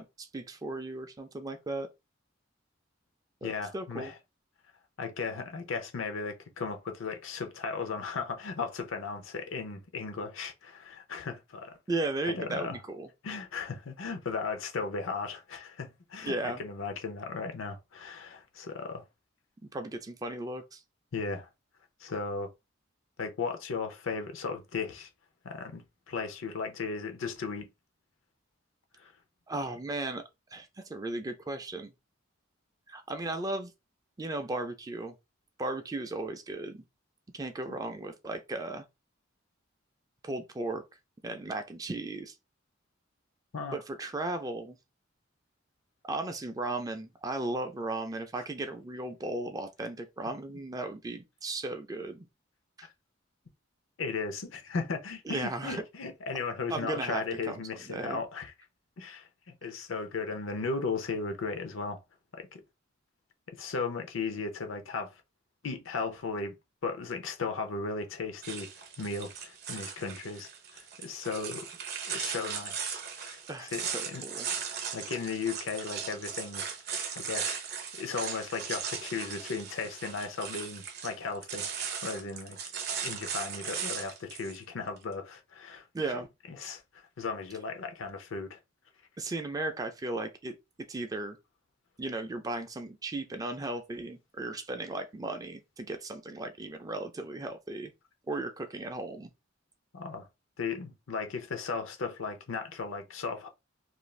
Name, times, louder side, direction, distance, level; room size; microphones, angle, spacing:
voice 1, 0.0-1.9 3.4-4.1 11.9-13.1 16.2-16.6 19.6-20.8 29.5-30.2 30.5-31.9 32.9-33.7 34.2-35.1 35.6-36.8 37.3-38.8 40.2-40.8 41.2-42.3 43.7-44.8 46.0-52.3 55.3-55.8 56.7-57.6 57.8-58.2 73.5-74.5 85.9-86.3 89.2-90.6 90.9-91.4 92.0-97.9 98.3-99.3, right 2 dB, 20° right, 0.3 m, -36 dB
voice 2, 3.4-4.2 5.0-11.8 12.3-12.8 13.2-19.0 21.1-21.5 22.0-22.5 23.2-25.1 25.4-27.7 29.0-29.1 37.7-37.8 43.5-43.8 48.3-48.5 54.0-58.5 59.0-62.0 62.3-62.6 63.5-65.2 65.6-66.5 66.8-68.7 69.0-71.7 72.1-74.2 74.9-76.8 77.2-77.6 77.9-82.6 83.0-85.8 86.5-88.6 99.9-100.3 100.6-103.5, left 4 dB, 80° left, 0.6 m, -36 dB
sound 1, 68.4-84.6, right 7 dB, 50° right, 0.6 m, -38 dB
2.5 x 2.3 x 3.1 m
head